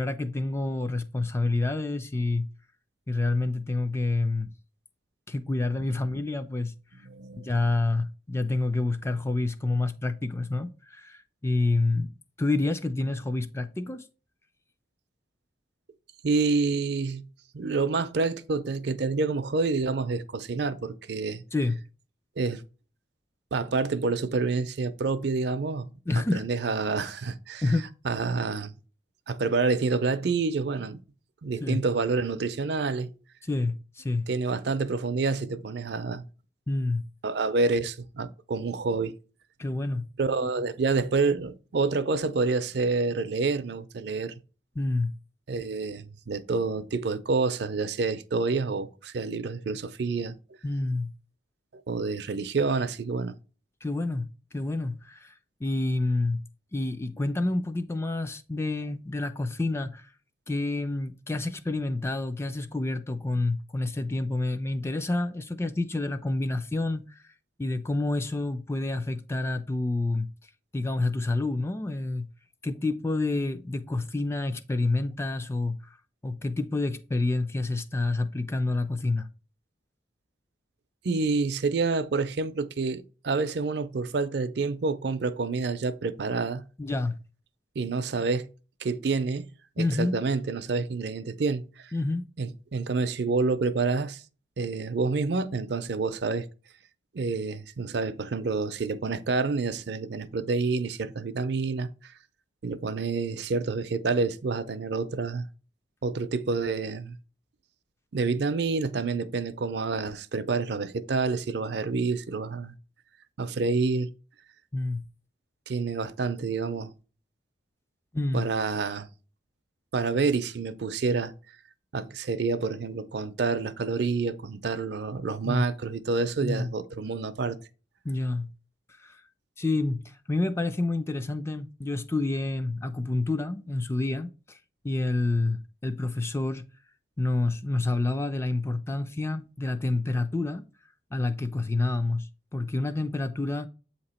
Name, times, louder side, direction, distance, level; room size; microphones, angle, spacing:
voice 1, 0.0-2.5 3.1-4.5 5.3-6.7 7.4-12.1 12.4-14.1 21.5-21.8 26.1-26.5 27.6-27.9 31.6-31.8 33.4-34.2 36.7-37.0 39.6-40.1 40.4-40.5 44.8-45.1 50.6-51.1 53.8-54.3 54.5-55.3 55.6-56.4 56.7-60.1 60.5-67.2 67.6-70.3 70.7-72.3 72.6-76.0 76.2-79.3 86.8-87.2 89.8-90.2 91.9-92.2 114.7-115.0 118.1-118.5 125.4-125.6 126.4-126.7 128.0-128.5 129.0-129.2 129.6-134.6 134.8-136.7 137.2-140.6 141.1-143.7, left 2 dB, 15° left, 0.3 m, -28 dB
voice 2, 7.0-7.8 16.2-17.2 17.5-21.4 22.4-22.6 23.5-25.9 26.3-27.6 28.0-28.7 29.3-31.0 31.4-33.1 34.3-36.2 37.2-39.1 40.2-44.3 45.5-50.3 51.7-53.4 81.0-86.6 87.8-88.5 88.8-89.5 89.8-91.9 92.4-94.2 94.6-96.5 97.1-102.1 102.6-105.5 106.0-107.2 108.1-112.7 113.4-114.1 115.7-116.9 118.3-119.1 119.9-121.3 121.9-127.6, right 4 dB, 60° right, 0.5 m, -28 dB
7.9 x 2.9 x 4.2 m
head